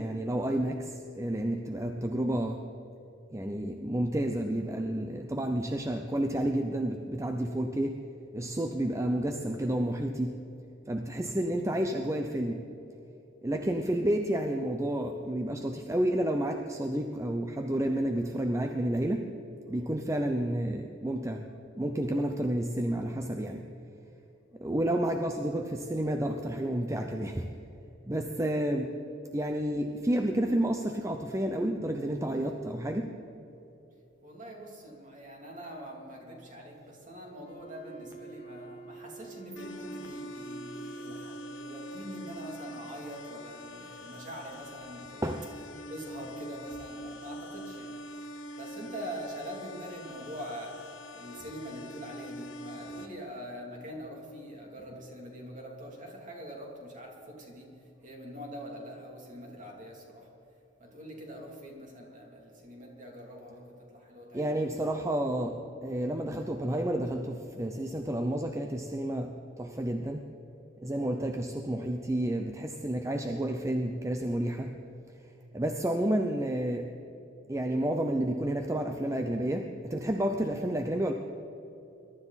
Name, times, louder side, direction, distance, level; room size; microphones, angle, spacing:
voice 1, 0.0-2.6 3.3-8.1 8.3-10.4 10.9-12.6 13.4-19.3 19.7-21.5 21.8-23.7 24.6-27.5 28.1-28.9 29.3-33.1 45.2-45.4 64.3-70.2 70.8-74.7 75.5-76.9 77.5-81.1, right 1 dB, 15° right, 0.6 m, -30 dB
voice 2, 34.2-45.3 45.9-60.4 60.8-64.7, equal, 40° right, 2.7 m, -44 dB
Wind instrument woodwind instrument, 37.4-41.7, right 3 dB, 35° left, 2.2 m, -47 dB
sound 1, 39.6-53.1, equal, 70° left, 1.3 m, -44 dB
22.0 x 12.0 x 4.1 m
head